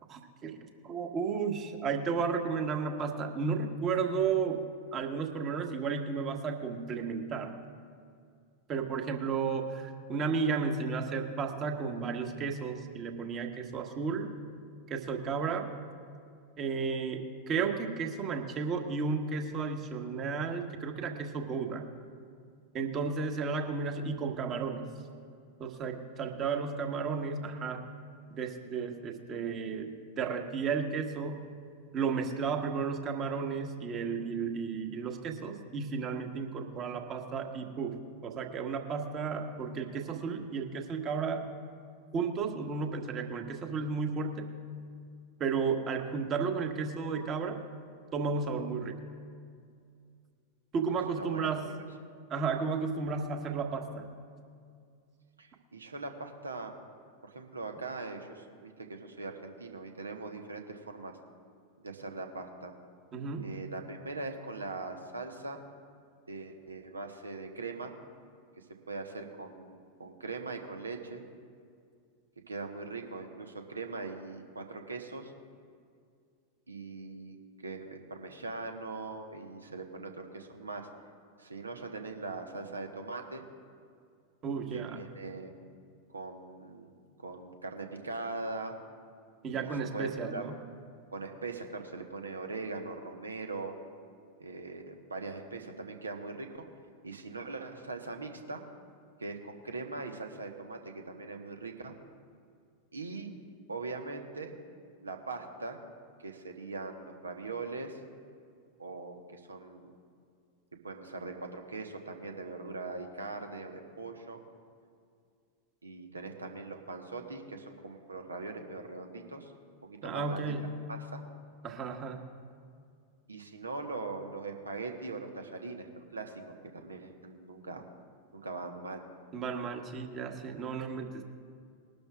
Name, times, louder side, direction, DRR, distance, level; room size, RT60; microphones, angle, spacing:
voice 1, 0.1-0.6 0.8-4.6 4.9-7.5 8.7-14.3 14.9-15.7 16.6-21.8 22.7-24.9 25.6-27.9 28.3-31.4 31.9-41.5 42.1-44.4 45.4-47.6 48.1-49.0 50.7-51.7 52.3-54.1 63.1-63.5 84.4-85.0 89.4-90.5 120.0-120.7 121.6-122.2 129.3-131.2, right 5 dB, 30° right, 4 dB, 1.5 m, -33 dB
voice 2, 51.1-51.5 55.4-56.7 57.2-61.2 61.8-62.7 63.4-65.6 66.3-67.9 68.6-71.2 72.5-75.3 76.7-77.4 77.6-80.9 81.4-83.4 84.7-85.5 86.1-86.9 87.2-88.7 89.4-90.5 91.1-93.7 94.4-96.6 97.0-98.6 99.2-101.9 102.9-103.3 103.7-104.5 105.0-105.8 106.2-108.0 108.8-109.9 110.8-114.4 115.8-119.5 119.8-120.5 120.9-121.2 123.3-127.8 128.3-129.1, right 3 dB, 75° right, 4 dB, 1.3 m, -41 dB
21.0 x 12.0 x 2.5 m, 2.2 s
figure-of-eight pair, 90°, 0 cm